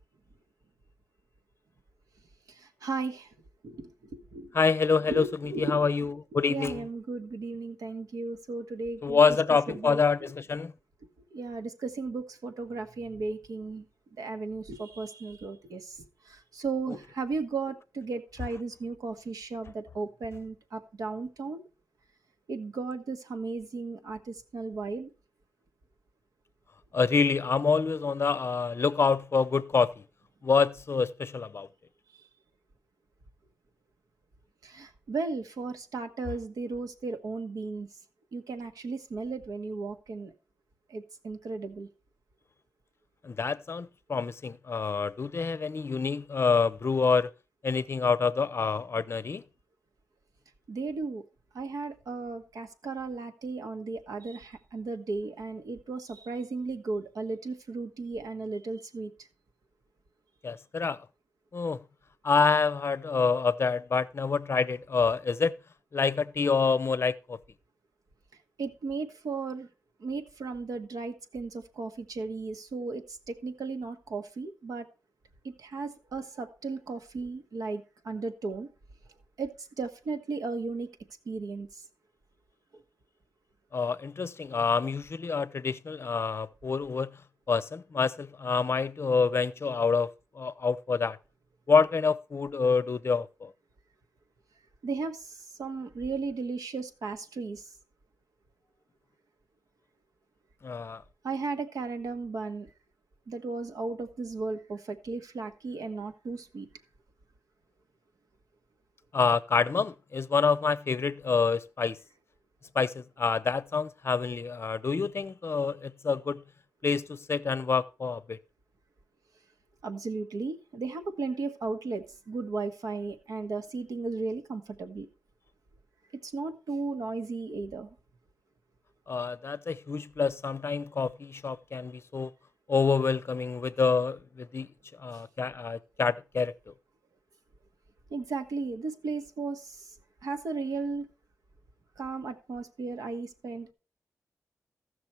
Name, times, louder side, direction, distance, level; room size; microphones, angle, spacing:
voice 1, 2.5-3.3 3.6-4.6 5.1-9.2 9.7-10.3 11.3-13.8 14.2-21.6 22.5-25.1 32.1-32.3 34.6-37.9 38.3-40.3 40.9-41.9 50.7-51.2 51.5-59.3 68.6-69.7 70.0-74.9 75.4-78.7 79.4-80.9 81.2-81.8 82.7-82.8 94.8-97.7 101.2-102.7 103.3-106.7 119.8-125.1 126.2-127.9 135.1-135.2 138.1-139.9 140.2-141.1 142.0-143.7, right 3 dB, 80° right, 1.4 m, -35 dB
voice 2, 4.5-6.9 9.0-10.7 26.9-30.0 30.4-31.7 43.2-47.3 47.6-49.4 60.4-61.0 61.5-61.8 62.2-65.5 65.9-67.4 83.7-87.2 87.5-91.2 91.7-93.5 100.6-101.0 109.1-112.0 112.7-116.4 116.8-118.4 129.1-132.3 132.7-134.7 135.0-136.7, left 5 dB, 45° left, 0.6 m, -27 dB
14.5 x 6.1 x 4.5 m
wide cardioid pair, 85°, 6 cm